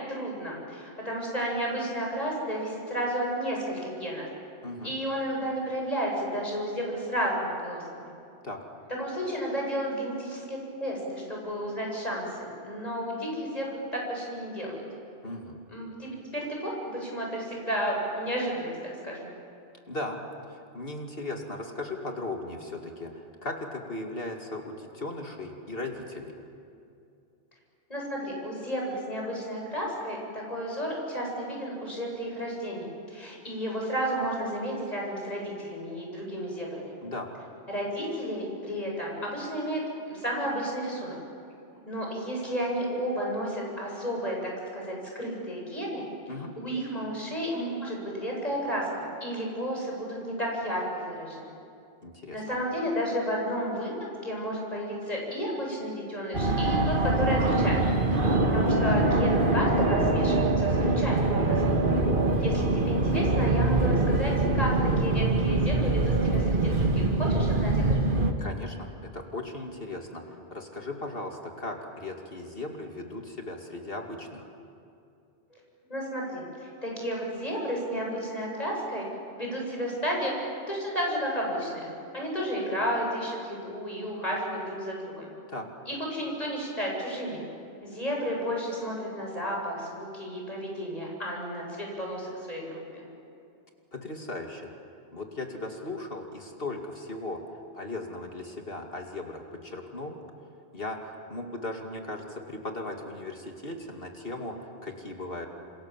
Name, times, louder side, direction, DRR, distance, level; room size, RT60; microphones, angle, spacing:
voice 1, 0.0-4.3 4.8-8.1 9.0-14.8 15.7-18.7 19.0-19.3 27.9-36.9 37.7-39.8 40.1-41.2 41.9-46.1 46.6-51.5 52.3-57.8 58.5-61.7 62.4-68.2 75.9-76.4 76.8-79.1 79.4-80.3 80.7-85.3 85.9-87.4 87.8-93.0, equal, 35° left, -2 dB, 8.0 m, -32 dB
voice 2, 4.6-4.9 8.4-8.6 15.2-15.6 19.9-20.2 20.5-26.4 37.0-37.3 46.3-46.5 52.0-52.4 61.9-62.2 68.4-68.9 69.1-74.5 85.5-85.7 93.9-94.7 95.1-97.4 97.7-100.1 100.7-105.5, left 2 dB, 55° left, 2 dB, 2.8 m, -37 dB
Fixed-wing aircraft airplane, 56.3-68.3, right 2 dB, 50° right, 2.0 m, -24 dB
28.5 x 27.5 x 7.6 m, 2.5 s
omnidirectional pair, 1.2 m